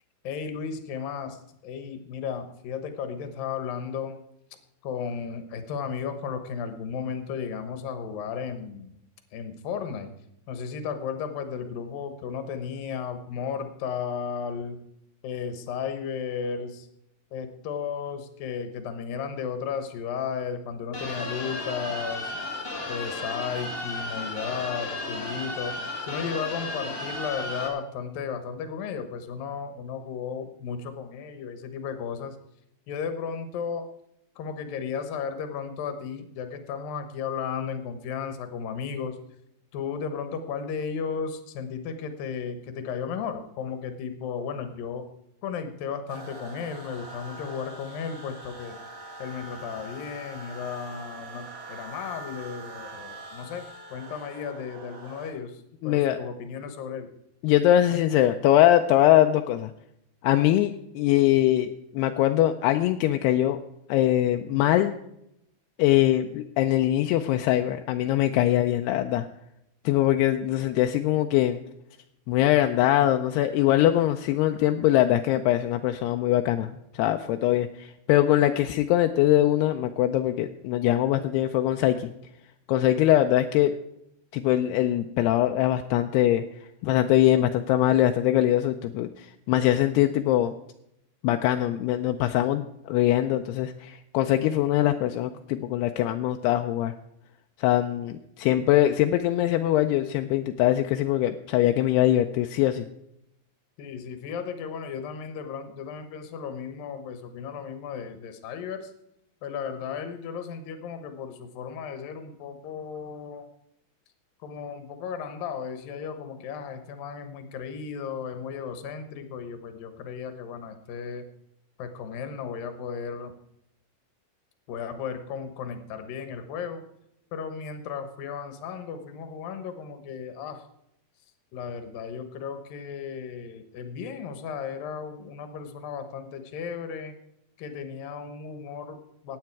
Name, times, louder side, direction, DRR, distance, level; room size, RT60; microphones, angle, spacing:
voice 1, 0.2-4.2 4.8-9.0 9.3-10.1 10.5-14.8 15.2-16.9 17.3-22.3 22.9-25.8 26.1-32.4 32.9-33.9 34.4-39.2 39.7-45.1 45.4-48.8 49.2-53.7 53.9-57.1 103.8-108.9 109.4-113.5 114.4-121.3 121.8-123.3 124.7-126.8 127.3-130.6 131.5-137.1 137.6-139.4, left 6 dB, 65° left, 8 dB, 2.7 m, -34 dB
sound 1, 20.9-27.7, left 2 dB, 25° left, 1.2 m, -34 dB
sound 2, 46.1-55.3, right 2 dB, 50° right, 2.6 m, -43 dB
voice 2, 55.8-56.2 57.4-59.7 60.2-63.6 63.9-64.9 65.8-69.3 69.9-71.6 72.3-82.1 82.7-83.7 84.3-86.4 86.8-90.5 91.2-96.9 97.6-102.9, left 13 dB, 85° left, 6 dB, 2.6 m, -22 dB
16.5 x 9.5 x 4.6 m, 0.80 s
omnidirectional pair, 4.7 m